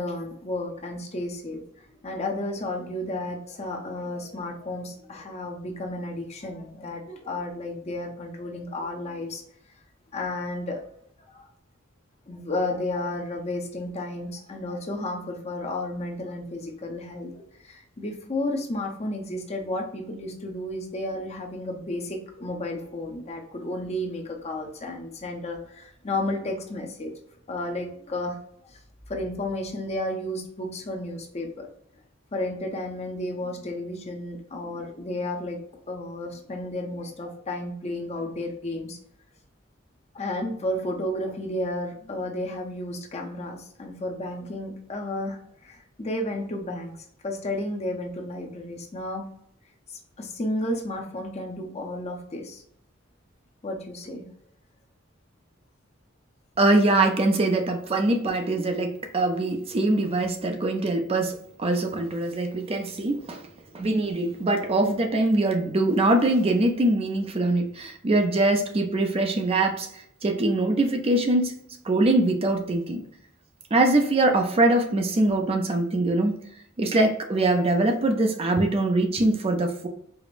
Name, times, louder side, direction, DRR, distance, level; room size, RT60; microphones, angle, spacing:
voice 1, 0.0-1.6 1.9-9.4 10.1-10.8 11.3-11.4 12.3-27.1 27.5-28.4 28.6-28.8 29.1-31.7 32.3-35.6 35.9-39.0 40.1-49.3 49.9-52.6 53.6-54.2, left 1 dB, 30° left, 2 dB, 0.6 m, -32 dB
voice 2, 56.6-63.4 63.7-71.5 71.8-73.0 73.7-76.3 76.8-79.9, right 2 dB, 30° right, 4 dB, 0.4 m, -23 dB
4.7 x 2.0 x 2.5 m, 0.69 s
head